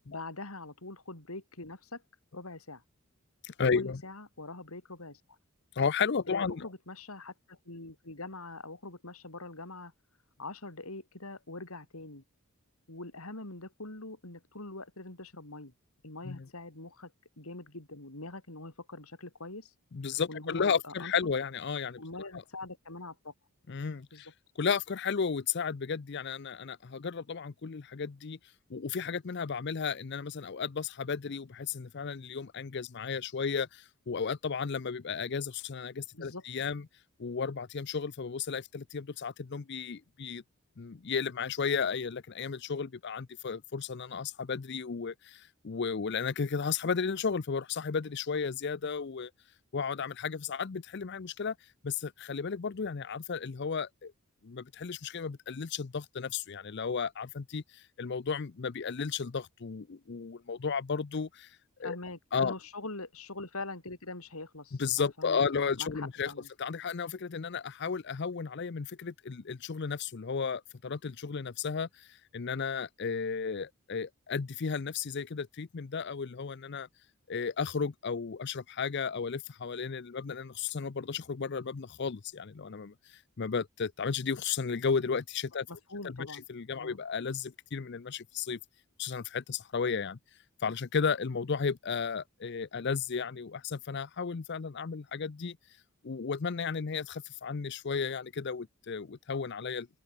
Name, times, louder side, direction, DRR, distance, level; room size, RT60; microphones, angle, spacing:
voice 1, 0.1-2.0 2.3-2.8 3.7-5.4 6.3-9.9 10.4-12.2 12.9-15.7 16.0-17.1 17.4-19.7 20.3-21.1 22.0-23.3 24.1-24.3 36.1-36.4 61.8-66.5 85.7-86.5 86.8-87.0, left 2 dB, 80° left, 4.5 m, -43 dB
voice 2, 3.4-4.0 5.8-6.7 16.2-16.5 19.9-22.0 23.7-24.3 24.6-28.4 28.7-36.9 37.2-40.4 40.8-49.3 49.7-51.6 51.8-54.1 54.4-61.5 61.8-62.0 62.3-62.5 64.8-66.3 66.6-72.1 72.3-76.9 77.3-82.9 83.4-85.7 86.0-88.6 89.0-90.2 90.6-95.6 96.0-99.9, left 5 dB, 50° left, 0.5 m, -34 dB
open air
head